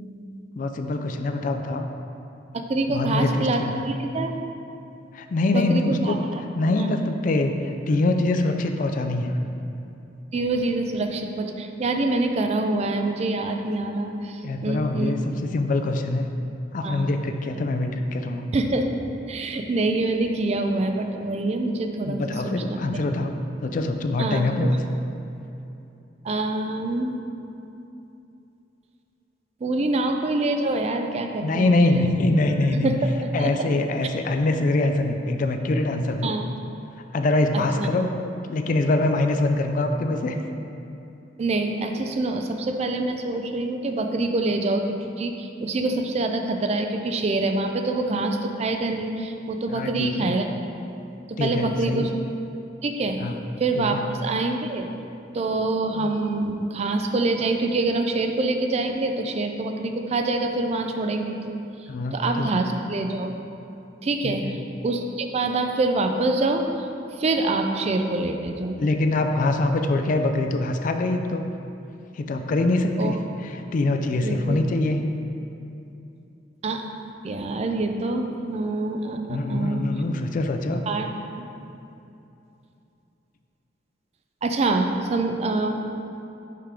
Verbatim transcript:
बहुत simple question है, बताओ बताओ। बकरी को बहुत बढ़िया घास ट्विस्ट है। खिलाते हैं किधर? नहीं नहीं बकरी नहीं, को उसको क्या खिलाते नहीं कर हैं? सकते। तीनों चीजें सुरक्षित पहुंचानी है। तीनों चीजें सुरक्षित पहुंच। यार ये मैंने करा हुआ है, मुझे याद नहीं आ रहा। कह तो रहा हूँ, ये हम्म, सबसे सिंपल क्वेश्चन है। आपने मुझे हाँ। ट्रिक किया था, मैं भी ट्रिक कर रहा हूँ। नहीं ये मैंने किया हुआ है, बट वही है, मुझे थोड़ा सा बताओ फिर, सोचना आंसर पड़ेगा। बताओ। सोचो सोचो, बहुत टाइम है अपने हाँ। पास। अम, पूरी नाव को ही ले जाओ यार, क्या करते नहीं नहीं हैं। नहीं नहीं नहीं नहीं, ऐसे ऐसे अननेसेसरी आंसर नहीं, एकदम एक्यूरेट आंसर दो। हाँ। अदरवाइज पास अच्छा। करो। लेकिन इस बार मैं माइनस वन करूंगा आपके में से। नहीं अच्छा सुनो, सबसे पहले मैं सोच रही हूँ कि बकरी को ले जाओ, क्योंकि उसी को सबसे ज्यादा खतरा है, क्योंकि शेर है वहां पे, तो वो घास तो खाएगा नहीं, वो तो हाँ बकरी ही ठीक है। खाएगा। तो ठीक पहले है, बकरी को, सही है। ठीक है। हाँ फिर ठीक है। वापस आएंगे तो हम घास को ले जाएंगे, क्योंकि अगर हम शेर को लेके जाएंगे तो शेर तो बकरी को खा जाएगा, फिर वहां छोड़ेंगे तो हाँ तो आप ठीक है। घास को ले जाओ। ठीक है। ठीक है। उसके बाद आप फिर वापस जाओ, फिर आप शेर को लेके जाओ। लेकिन आप घास वहां पे छोड़ के आए, बकरी तो घास खा गई, तो ये तो आप कर ही नहीं ओ। सकते। तीनों चीजें सेफ होनी चाहिए। आ, यार ये तो आ, आ, हम्म, आ, हम्म, हम्म, हम्म, सोचो सोचो। आ, आ, अच्छा। सम,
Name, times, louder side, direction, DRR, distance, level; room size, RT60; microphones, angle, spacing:
voice 1, 0.6-1.9 2.9-3.8 5.1-6.2 6.5-9.4 14.4-16.3 16.7-18.5 22.1-23.3 23.6-24.8 31.4-33.0 33.3-36.3 37.1-38.1 38.5-40.4 49.7-50.3 51.4-52.1 53.2-53.4 53.8-54.1 61.9-62.5 64.2-64.6 68.8-71.4 72.1-75.0 79.3-80.8, left 2 dB, 45° left, 6 dB, 0.3 m, -24 dB
voice 2, 2.5-4.3 5.5-6.4 10.3-15.1 16.8-17.1 18.5-19.0 19.3-22.8 24.2-24.7 26.2-27.2 29.6-31.7 32.7-33.5 36.2-36.4 37.5-37.9 41.4-50.5 51.3-52.1 52.8-53.2 53.6-54.9 55.3-61.5 62.1-63.3 64.0-64.4 64.8-66.7 67.2-68.8 73.0-73.1 74.2-74.6 76.6-76.8 77.2-79.8 80.9-81.1 84.4-85.7, right 2 dB, 35° right, 5 dB, 0.3 m, -25 dB
5.6 x 3.6 x 4.9 m, 2.8 s
head